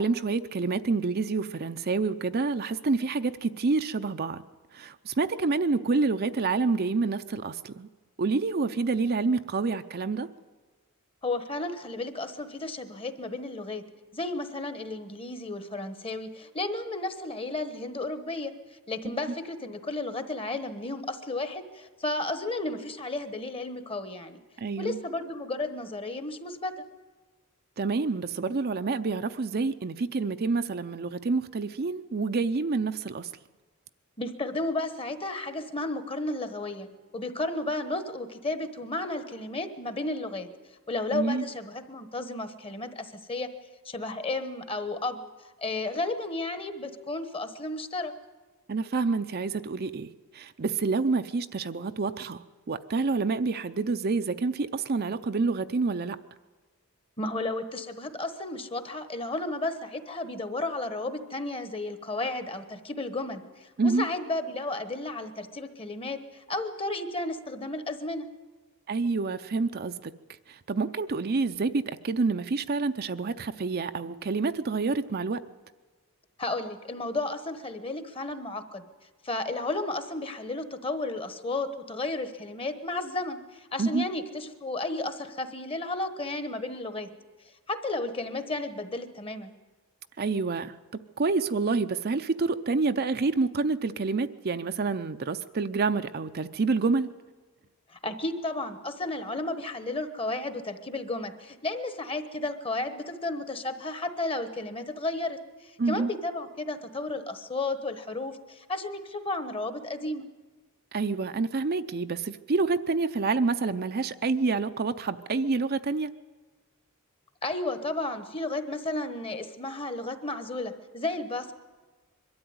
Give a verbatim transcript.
باتعلم شوية كلمات إنجليزي وفرنساوي وكده لاحظت إن في حاجات كتير شبه بعض، وسمعت كمان إن كل لغات العالم جايين من نفس الأصل. قوليلي، هو في دليل علمي قوي على الكلام ده؟ هو فعلا خلي بالك أصلا في تشابهات ما بين اللغات زي مثلا الإنجليزي والفرنساوي لأنهم من نفس العيلة الهند أوروبية. لكن بقى مهم. فكرة إن كل لغات العالم ليهم أصل واحد فأظن إن مفيش عليها دليل علمي قوي يعني، أيوه. ولسه برضو مجرد نظرية مش مثبتة. تمام، بس برضو العلماء بيعرفوا إزاي إن في كلمتين مثلا من لغتين مختلفين وجايين من نفس الأصل؟ بيستخدموا بقى ساعتها حاجة اسمها المقارنة اللغوية وبيقارنوا بقى نطق وكتابة ومعنى الكلمات ما بين اللغات. ولو لو بقى تمام. تشابهات منتظمة في كلمات أساسية شبه ام أو أب، آه غالبا يعني بتكون في أصل مشترك. أنا فاهمة أنتِ عايزة تقولي إيه، بس لو ما فيش تشابهات واضحة، وقتها العلماء بيحددوا إزاي إذا كان في أصلًا علاقة بين لغتين والّا لأ؟ ما هو لو التشابهات أصلا مش واضحة العلماء بقى ساعتها بيدوروا على روابط تانية زي القواعد أو تركيب الجمل، اهم. وساعات بقى بيلاقوا أدلة على ترتيب الكلمات أو طريقة يعني استخدام الأزمنة. أيوه فهمت قصدِك. طب ممكن تقولي لي إزاي بيتأكدوا إن ما فيش فعلًا تشابهات خفية أو كلمات اتغيرت مع الوقت؟ هقولك الموضوع أصلا خلي بالك فعلا معقد، فالعلماء أصلا بيحللوا تطور الأصوات وتغير الكلمات مع الزمن عشان اهم. يعني يكتشفوا أي أثر خفي للعلاقة يعني ما بين اللغات، حتى لو الكلمات يعني اتبدلت تماما. أيوه، طب كويس والله، بس هل في طرق تانية بقى غير مقارنة الكلمات، يعني مثلًا دراسة الجرامر أو ترتيب الجمل؟ أكيد طبعًا، أصلًا العُلما بيحلّلوا القواعد وتركيب الجُمل، لإن ساعات كده القواعد بتفضل متشابهة حتى لو الكلمات اتغيّرت، كمان اهم. بيتابعوا كده تطوُّر الأصوات والحروف عشان يكشفوا عن روابط قديمة. أيوه أنا فاهماكِ، بس في لغات تانية في العالم مثلًا ما لهاش أي علاقة واضحة بأي لغة تانية؟ أيوه طبعًا، في لغات مثلًا اسمها لغات معزولة زي الباسك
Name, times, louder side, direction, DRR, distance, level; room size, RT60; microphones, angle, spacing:
voice 1, 0.0-4.4 4.7-7.9 8.2-10.3 19.0-19.1 24.6-25.0 27.8-33.3 41.1-41.5 48.7-56.2 63.8-64.1 68.9-70.1 70.5-75.4 83.8-84.1 90.2-90.8 91.2-97.1 105.8-106.1 110.9-116.1, right 4 dB, 45° right, 9 dB, 0.6 m, -28 dB
voice 2, 11.2-13.8 14.1-24.4 24.8-26.7 34.2-36.9 37.1-40.5 40.9-43.5 43.8-45.2 45.6-48.1 57.2-66.2 66.5-68.3 76.4-78.8 79.2-87.1 87.7-89.5 97.9-110.2 117.4-121.5, left 2 dB, 25° left, 11 dB, 1.1 m, -33 dB
22.0 x 13.0 x 9.5 m, 1.3 s
head